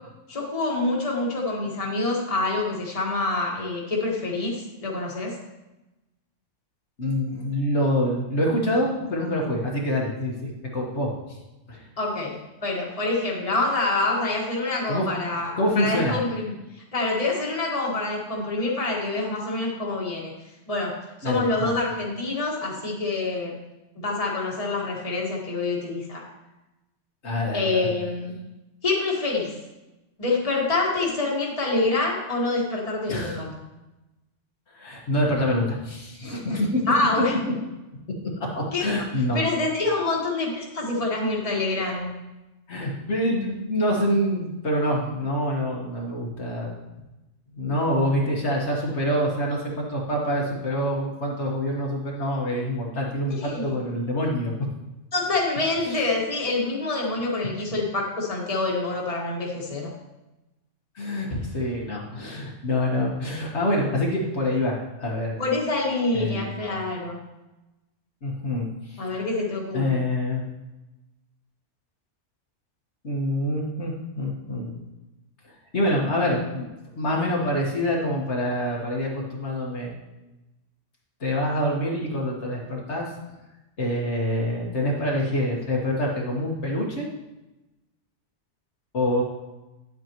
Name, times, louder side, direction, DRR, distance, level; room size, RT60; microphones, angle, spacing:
voice 1, 0.3-5.3 12.0-12.3 12.6-16.5 16.9-20.3 20.7-20.9 21.2-23.6 24.0-26.3 27.5-28.4 28.8-29.5 30.2-33.5 36.9-37.3 38.7-38.9 39.3-42.1 53.3-53.7 55.1-59.9 65.4-67.2 69.0-70.0, left 2 dB, 30° left, -3 dB, 1.6 m, -26 dB
voice 2, 7.0-11.4 11.7-11.8 14.9-15.1 15.6-16.2 21.2-21.7 27.2-27.9 33.1-33.4 34.7-36.8 38.5-39.4 42.7-46.7 47.5-54.5 55.9-56.1 60.9-65.3 66.1-66.7 68.2-69.3 69.7-70.4 73.0-74.8 75.7-76.7 77.0-80.0 81.2-83.1 83.8-87.1 88.9-89.2, left 1 dB, 65° left, -2 dB, 1.7 m, -26 dB
9.7 x 8.2 x 3.0 m, 1.0 s
omnidirectional pair, 1.3 m